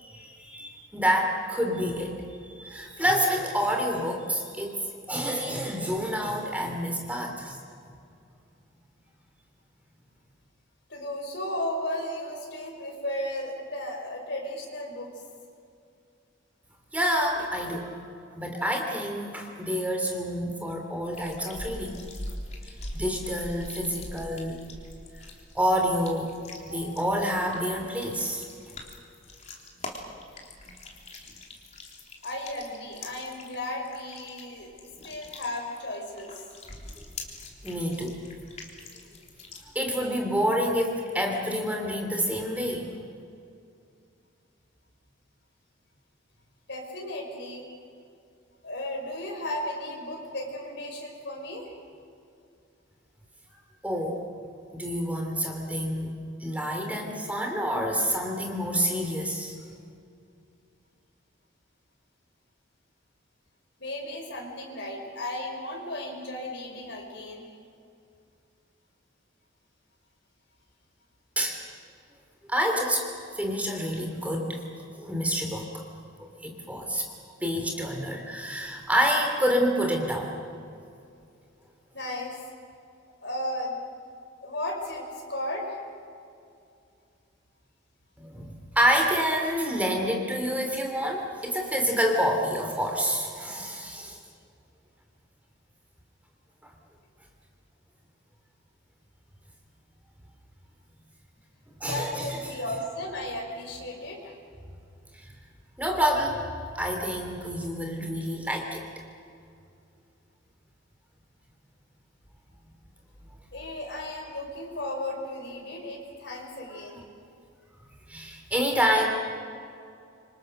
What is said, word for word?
That could be it. Plus, with audiobooks, it's easy to zone out and miss parts. To those who over still prefer the traditional books. Yeah, I do. But I think there's room for all types of reading. Digital, physical, audio, they all have their place. I agree. I am glad we still have choices. Me too. It would be boring if everyone read the same way. Definitely. Uh, do you have any book recommendation for me? Oh, do you want something light and fun or something more serious? Maybe something right. I want to enjoy reading again. I just finished a really good mystery book. It was page turner. I couldn't put it down. Nice. Uh, what's it called? I can lend it to you if you want. It's a physical copy, of course. That would be awesome. I appreciate it. No problem. I think you will really like it. Eh, I am looking forward to read it. It thanks again. Anytime.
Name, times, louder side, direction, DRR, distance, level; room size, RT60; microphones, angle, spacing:
voice 1, 0.0-7.6 16.9-17.9 18.4-22.0 22.6-24.6 25.5-26.3 26.7-28.4 37.6-38.2 39.7-42.9 53.8-54.2 54.7-59.5 71.4-71.5 72.5-73.0 73.3-74.6 74.9-75.8 76.4-77.1 77.4-80.3 88.2-94.2 96.6-96.7 101.7-102.6 105.1-105.3 105.8-106.5 106.7-108.8 118.1-119.1, equal, 10° right, 2 dB, 3.0 m, -28 dB
voice 2, 10.9-15.1 26.7-26.8 32.2-36.3 46.7-47.7 48.6-51.7 63.8-67.5 81.9-82.4 83.2-83.8 84.4-85.8 101.8-104.3 113.5-117.0, left 1 dB, 60° left, 1 dB, 5.7 m, -35 dB
sound 1, 21.0-39.9, left 2 dB, 35° left, 3.6 m, -43 dB
28.0 x 25.0 x 6.6 m, 2.4 s
head